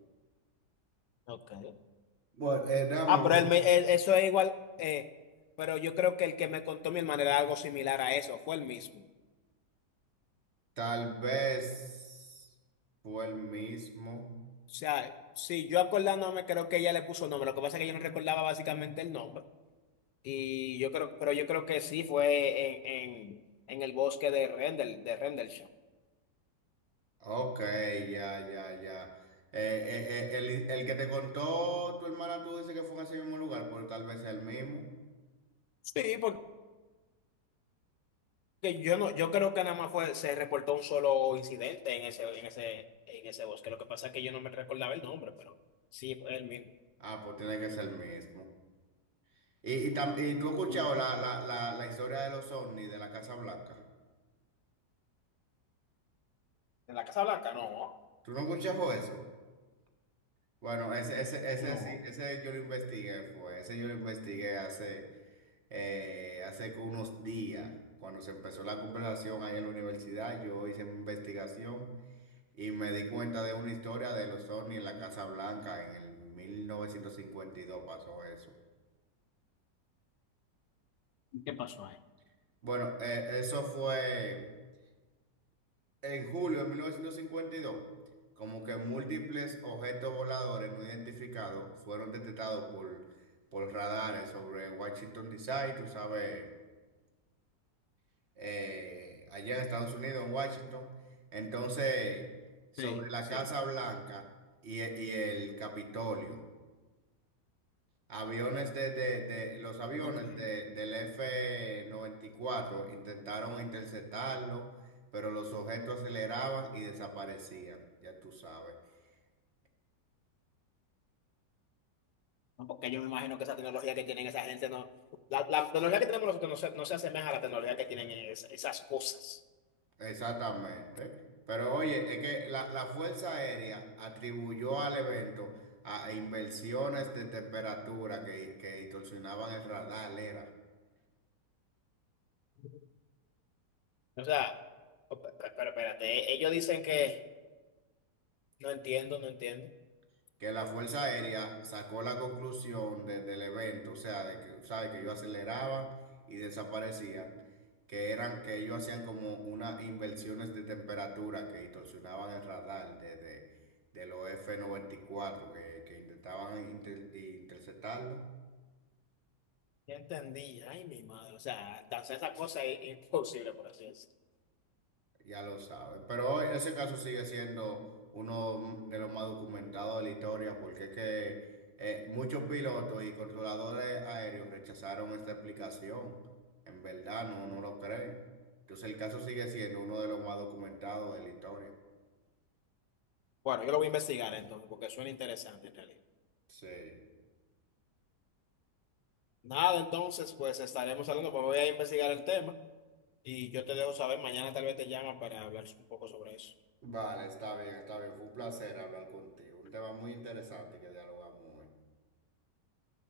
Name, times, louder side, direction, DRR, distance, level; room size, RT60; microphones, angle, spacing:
voice 1, 1.3-1.8 3.1-5.0 5.6-9.0 14.7-19.4 20.2-23.4 23.7-25.7 36.0-36.4 38.6-45.5 45.9-46.7 50.7-50.8 56.9-57.9 61.6-62.0 81.3-82.0 102.8-103.0 103.3-103.4 110.0-110.1 122.6-124.9 125.3-129.4 144.2-144.5 145.1-147.2 148.6-149.7 169.9-174.0 193.4-195.9 199.4-202.5 203.3-206.5, left 10 dB, 85° left, 14 dB, 1.2 m, -33 dB
voice 2, 2.3-3.4 10.8-12.5 13.0-14.4 27.2-29.1 29.5-34.9 47.0-48.5 49.6-53.8 58.2-59.2 60.6-65.0 65.7-67.7 68.0-71.9 72.5-78.4 82.6-84.5 86.0-87.8 88.4-93.0 93.5-96.5 98.4-101.0 101.3-102.3 102.7-104.3 104.6-106.4 108.1-114.7 115.1-118.7 130.0-131.2 131.5-135.5 135.8-140.5 150.4-155.9 156.3-157.4 157.9-163.4 163.9-168.2 175.2-177.8 178.1-181.4 181.8-186.1 186.7-188.2 188.7-191.7 196.5-197.0 206.8-211.7, right 2 dB, 40° right, 4 dB, 1.4 m, -38 dB
13.0 x 7.0 x 6.8 m, 1.3 s
omnidirectional pair, 1.8 m